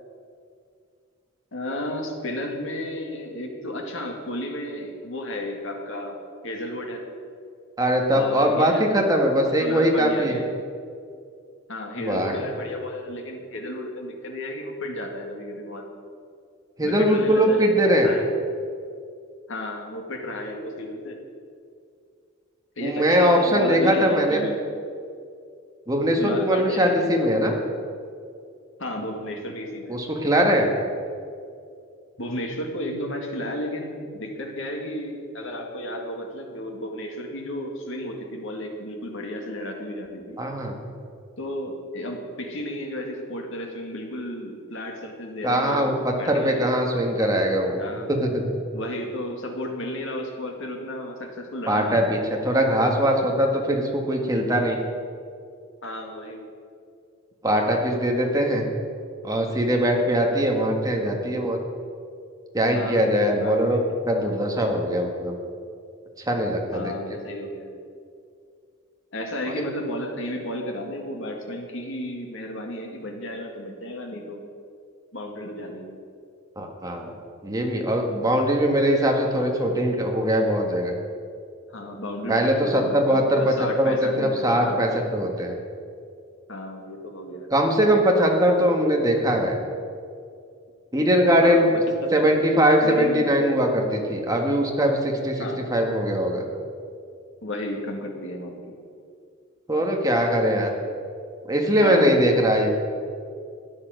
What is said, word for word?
Spinner में एक तो अच्छा कोहली में वो है, एक आपका हेजलवुड है। अरे तब और और ये है बात ही खत्म है, बस एक वही बढ़िया काफी है। है। हाँ हेजलवुड वाह। है, बढ़िया बॉलर है, लेकिन हेजलवुड का दिक्कत ये है कि वो पिट जाता है कभी कभी बहुत, विकेट वो हेजलवुड ले को लेता लोग है, पिट दे रहे पिट रहा हैं। है। हाँ वो पिट रहा है एक दो सीजन से, तो ये मैं अच्छा ऑप्शन बॉलर देखा नहीं था है मैंने। कोहली। भुवनेश्वर हाँ कुमार भी बढ़िया शायद है। इसी में है ना। हाँ भुवनेश्वर भी इसी में है। उसको खिला रहे हैं। भुवनेश्वर को एक दो मैच खिलाया, लेकिन दिक्कत क्या है कि अगर आपको याद हो, मतलब जो भुवनेश्वर की जो स्विंग होती थी, बॉल एक बिल्कुल बढ़िया से लहराती हुई जाती थी। हाँ। तो अब पिच ही नहीं है जो ऐसे सपोर्ट करे, स्विंग बिल्कुल फ्लैट सरफेस दे रहा है, कहाँ वो तो पत्थर पे बैटिंग। कहाँ स्विंग कराएगा हाँ वो। वही तो, सपोर्ट मिल नहीं रहा उसको, और फिर उतना सक्सेसफुल रहा नहीं पाटा है। पीछे थोड़ा घास वास होता तो फिर इसको कोई खेलता नहीं। हाँ वही। पाटा पीस दे देते हैं और सीधे बैट पे आती है, मारते हैं, जाती है बॉल। क्या ही हाँ किया जाए, सही बात है। बॉलरों का दुर्दशा हो गया मतलब। अच्छा नहीं लगता देख हाँ के। ऐसा ही हो गया। ऐसा है कि वही। मतलब बॉलर कहीं भी बॉल करा दे, वो बैट्समैन की ही मेहरबानी है कि बच जाएगा तो बच जाएगा, नहीं तो बाउंड्री तो जानी है। हाँ हाँ। ये भी, और बाउंड्री भी मेरे हिसाब से थोड़े छोटे ही हो गया है बहुत जगह। हाँ बाउंड्री पहले तो सत्तर बहत्तर तो साठ पचहत्तर होते पैंसठ थे, हो अब गया। साठ पैंसठ पे होते हैं। हाँ ये तो हो गया। कम से कम पचहत्तर तो हमने देखा है। ईडन हाँ गार्डन पचहत्तर तो seventy five Eden seventy nine हुआ करती थी, अभी उसका भी सिक्सटी सिक्सटी हाँ फाइव हो गया होगा। वही कम करती है बाउंड्री। तो ना क्या करें यार, इसलिए मैं नहीं हाँ देख रहा ये।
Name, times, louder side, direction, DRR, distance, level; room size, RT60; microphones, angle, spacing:
voice 1, 1.5-6.2 6.4-7.0 8.1-8.9 9.6-10.5 11.7-15.9 16.8-18.3 19.5-21.2 22.8-24.6 26.2-27.5 28.8-30.0 32.2-40.4 41.4-46.7 47.8-48.2 48.7-52.1 55.8-56.4 62.7-63.8 66.7-67.7 69.1-74.4 75.1-76.0 81.7-85.0 86.5-87.5 91.4-91.7 92.0-93.6 95.4-95.7 97.4-98.8 101.8-102.2, left 1 dB, 65° left, 2 dB, 2.1 m, -33 dB
voice 2, 7.8-10.4 12.0-12.4 16.8-18.1 22.8-24.4 25.9-27.5 29.9-30.7 40.4-40.8 45.4-47.8 48.1-48.4 51.7-54.8 57.4-58.6 59.2-61.6 62.5-63.8 64.0-65.3 66.2-66.9 69.4-69.5 76.5-77.1 77.4-80.9 82.3-85.6 87.5-89.6 90.9-91.7 92.1-95.4 95.7-96.4 99.7-100.7 101.5-102.7, equal, 15° right, 1 dB, 1.7 m, -21 dB
13.0 x 9.9 x 6.5 m, 2.3 s
head